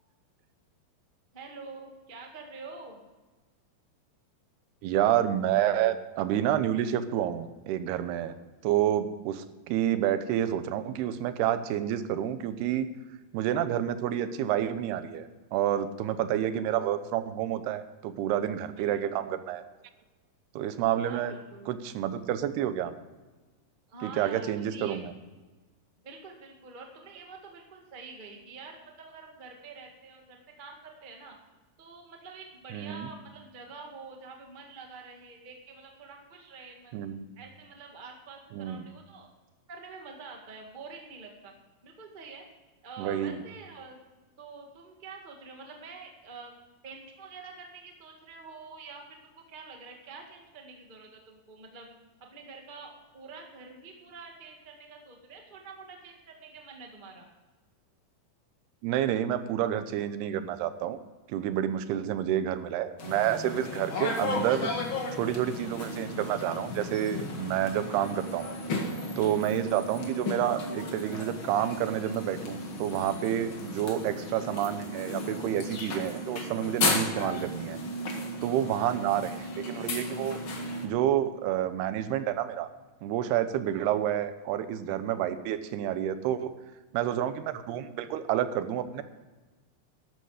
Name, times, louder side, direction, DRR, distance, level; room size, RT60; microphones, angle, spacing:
voice 1, 1.3-3.0 18.8-19.0 21.0-21.7 23.9-25.0 26.0-31.4 31.8-37.0 37.4-39.3 39.7-41.5 41.8-42.5 42.8-44.0 44.4-46.6 46.8-51.9 52.2-57.3 83.7-83.9, right 4 dB, 40° right, 2 dB, 0.7 m, -47 dB
voice 2, 4.8-8.3 8.6-12.9 13.3-19.6 20.6-21.3 21.7-22.9 24.0-25.1 32.7-33.1 36.9-37.3 38.5-38.9 43.0-43.4 58.8-61.0 61.3-64.7 65.1-68.5 69.2-77.8 78.4-80.4 80.8-82.7 83.0-86.5 86.9-89.0, right 11 dB, 85° right, 11 dB, 2.8 m, -29 dB
sound 1, 63.0-80.9, left 2 dB, 45° left, 1.9 m, -34 dB
12.5 x 12.0 x 4.9 m, 1.2 s
omnidirectional pair, 4.5 m